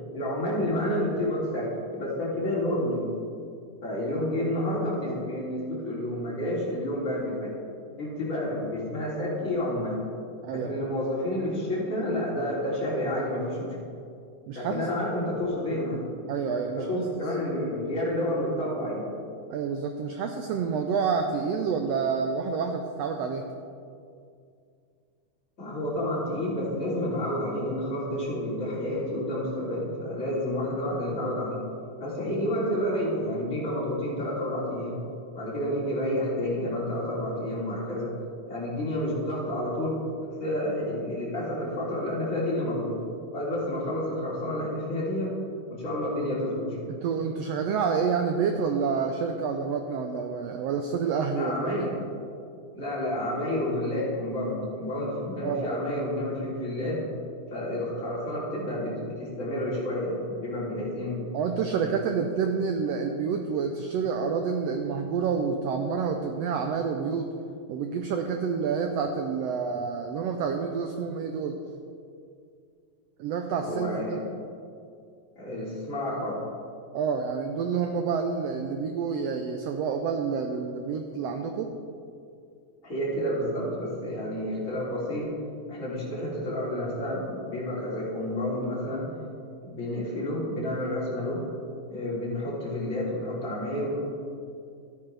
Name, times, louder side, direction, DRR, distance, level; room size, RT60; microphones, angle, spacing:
voice 1, 0.1-3.1 3.8-7.5 8.0-10.0 10.5-13.7 14.5-16.0 16.8-19.1 25.6-31.6 32.0-35.0 35.3-38.1 38.5-40.0 40.4-43.0 43.3-45.3 45.7-46.7 51.4-51.9 52.7-57.0 57.5-61.2 61.8-62.0 73.6-74.2 75.4-76.4 82.8-85.3 85.7-89.1 89.6-91.4 91.9-94.0, left 1 dB, 25° left, -7 dB, 3.0 m, -30 dB
voice 2, 14.5-14.9 16.3-17.1 19.5-23.5 46.9-51.9 55.4-55.8 61.3-67.3 67.7-71.6 73.2-74.2 76.9-81.7, right 6 dB, 85° right, 5 dB, 1.4 m, -28 dB
13.0 x 9.8 x 3.3 m, 2.3 s
omnidirectional pair, 3.5 m